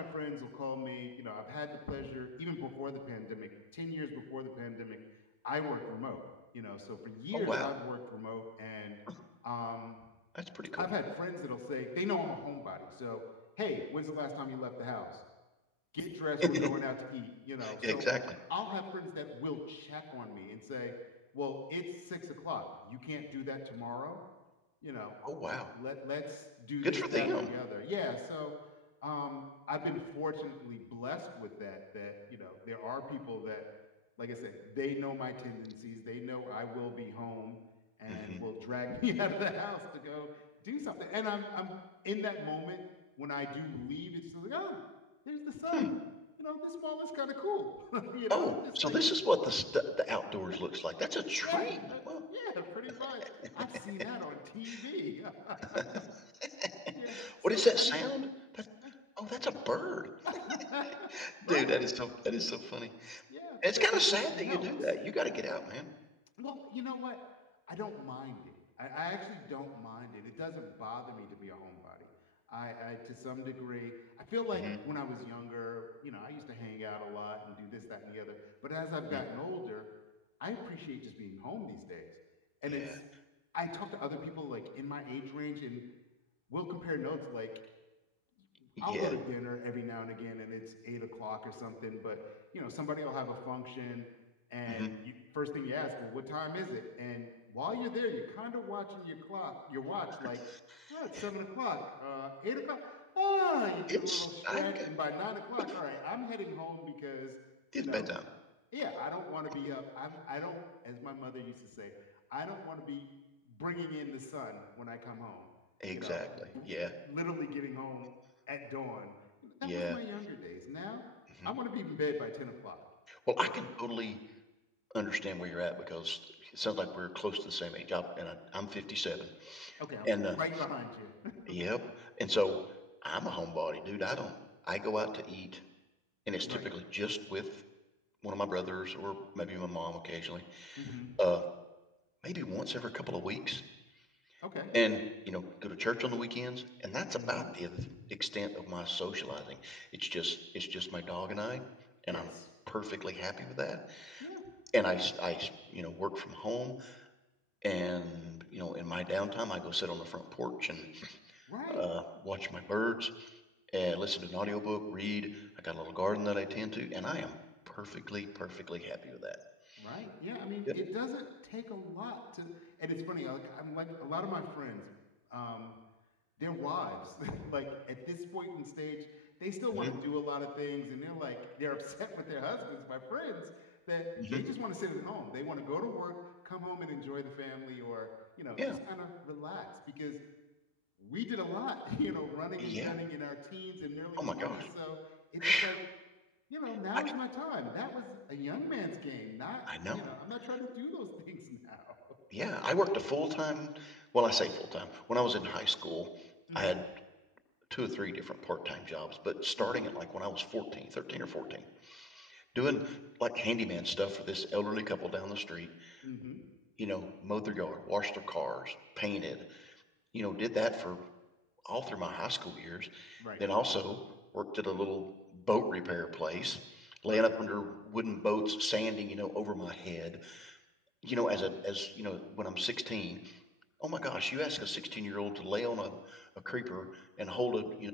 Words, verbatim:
My friends will call me, you know, I've had the pleasure, even before the pandemic, ten years before the pandemic, I worked remote, you know, so for Oh, years wow. I've worked remote and um, That's pretty I've cool. had friends that'll say, they know I'm a homebody. So, hey, when's the last time you left the house? Get dressed, we're going out to eat, you know. So Exactly. I'll have friends that will check on me and say, well, it's six o'clock. You can't do that tomorrow. You know, Oh, wow. let, let's do Good this, for that, or them. the other. Yeah. So um, I've been fortunately blessed with that, that, you know, there are people that, like I said, they know my tendencies. They know I will be home and Mhm. will drag me out of the house to go do something. And I'm, I'm in that moment when I do leave, it's just like, oh, there's the Hmm. sun. You know, this wall is kind of cool. You know, it's Oh, just so like, this is what the s the the outdoors looks like. That's a yeah, tree. uh, Well, yeah, pretty much. I've seen that on T V. Yeah. what is So that how do you? sound? That's oh, that's a bird. Dude, that Right. is so that is so funny. Yeah. And it's It, kinda it, it sad that you do helps. that. You gotta get out, man. Well, you know what? I don't mind it. I, I actually don't mind it. It doesn't bother me to be a homebody. I, I, to some degree, I feel like Mhm, when I was younger, you know, I used to hang out a lot and do this, that, and the other. But as I've mhm. gotten older, I appreciate just being home these days. And Yeah. it's, I talk to other people like in my age range, and we'll compare notes. Like, I'll go Yeah. to dinner every now and again, and it's eight o'clock or something. But you know, somebody will have a function, Mhm. and you, first thing you ask, well, "What time is it?" And while you're there, you're kind of watching your clock, your watch, like, "Oh, it's seven o'clock. Uh, eight o'clock. Ah, you get a It's little I've stretch, got and by nine o'clock, all right, I'm heading home because you it's know, bedtime. yeah, I don't want to be up. I'm. I don't, as my mother used to say, I don't want to be bringing in the sun when I come home. You know, Exactly. b- Yeah. literally getting home at dawn. That was Yeah. my younger days. Now I Mhm. want to be in bed by ten o'clock. Well, I You can know, totally understand where you're at because it sounds like we're close to the same age. I'm and I I'm fifty-seven, okay, I'm and, uh right behind you. yep, and so I'm a homebody, dude. I don't I go out to eat, and it's Right. typically just with one of my brothers or maybe my mom occasionally, Hmm. uh, maybe once every couple of weeks, Okay. and, you know, go to church on the weekends, and that's about Hmm. the ex extent of my socializing. It's just it's just my dog and I, and I'm Yes. perfectly happy with that, Yeah. and I s I s you know, work from home, and, you know, in my downtime, I go sit on the front porch and, Right. uh, watch my birds and listen to an audiobook, read. I got a little garden that I tend to, and I am perfectly, perfectly happy with that. Right. Yeah. I mean, Yep. it doesn't take a lot to, and it's funny. Like, I'm like a lot of my friends, um, their wives, like at this point in stage, they still want Mhm, to do a lot of things, and they're like they're upset with their husbands. My friends that mhm. they just want to sit at home. They want to go to work, come home, and enjoy the family, or you know, Yeah, just kind of relax because we did a lot, you know, running and yeah. gunning in our teens and early Oh my gosh. twenties. So it's just like, you know, I now is my time. That was a young man's game, not, I you know. know, I'm not trying to do those things now. Yeah, I worked a full-time well, I say full-time. When I was in high school, I had Hmm. two or three different part-time jobs, but starting at, Okay. like, when I was fourteen, thirteen or fourteen, doing, like, handyman stuff for this elderly couple down the street, Hmm. you know, mowed their yard, washed their cars, painted, you know, did that for all through my high school years. Right. Then also worked at a little boat repair place, laying up Right. under wooden boats, sanding, you know, over my head. You know, as a as you know, when I'm sixteen, oh my gosh, you ask a sixteen year old to lay on a, a creeper and hold a you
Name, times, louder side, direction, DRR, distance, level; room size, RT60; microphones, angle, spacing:
voice 1, 0.0-5.0 5.4-6.2 6.5-9.0 9.4-10.0 10.8-13.2 13.6-15.2 15.9-18.0 18.5-20.9 21.3-24.2 24.8-25.1 25.5-28.5 29.0-33.6 34.2-37.6 38.0-41.7 42.0-42.8 43.2-44.8 45.3-45.9 46.4-48.5 48.8-48.9 51.4-52.0 52.3-55.8 56.9-57.2 57.5-57.9 58.8-58.9 60.2-61.8 63.3-64.0 64.3-64.6 66.4-67.2 67.7-72.1 72.5-79.8 80.4-82.1 82.6-83.0 83.5-85.8 86.5-87.5 88.8-94.1 94.5-100.4 100.9-107.4 107.8-108.0 108.7-111.9 112.3-113.1 113.5-115.5 115.9-118.1 118.5-119.1 119.4-121.0 121.4-122.8 123.4-123.5 129.8-131.3 136.4-136.6 140.8-141.2 144.4-144.8 147.1-147.5 152.1-152.5 154.2-154.4 161.5-161.8 169.8-174.8 175.3-175.7 176.4-186.1 186.4-188.1 188.4-188.6 188.9-189.7 190.0-190.2 191.0-195.0 195.3-195.8 196.5-199.6 199.9-201.9 206.5-206.7 209.6-209.9 216.0-216.4 223.2-223.4 227.0-227.2 231.4-231.5, left 4 dB, 60° left, 7 dB, 2.1 m, -39 dB
voice 2, 7.3-7.7 9.1-9.2 10.3-10.9 16.5-16.7 17.6-18.2 25.2-25.7 26.8-27.5 38.1-38.4 45.7-45.9 48.3-51.8 52.1-52.2 54.6-54.9 55.7-55.8 56.6-56.7 57.1-58.3 58.5-60.1 61.1-63.2 63.6-65.9 74.6-74.8 79.1-79.2 82.7-83.0 88.9-89.1 94.7-94.9 100.8-101.3 103.9-104.9 107.7-108.2 115.8-116.9 119.6-120.0 121.4-121.5 123.1-124.2 124.9-130.4 131.5-132.6 133.0-134.3 134.6-135.6 136.3-137.6 138.2-141.4 142.2-143.6 144.7-145.0 145.3-151.6 152.1-152.3 152.7-154.3 154.7-157.1 157.6-163.3 163.7-167.3 167.7-169.4 169.7-170.0 170.7-170.8 179.7-179.9 184.2-184.4 188.6-188.8 192.6-192.9 194.2-194.7 195.4-195.8 196.9-197.0 199.7-200.0 202.3-206.3 206.5-206.8 207.7-216.1 216.8-219.7 220.1-221.0 221.6-224.0 224.3-225.0 225.3-230.6 231.0-233.4 233.8-237.9, left 1 dB, 15° left, 8 dB, 2.1 m, -36 dB
22.5 x 19.5 x 6.0 m, 1.0 s
figure-of-eight pair, 90°, 0 cm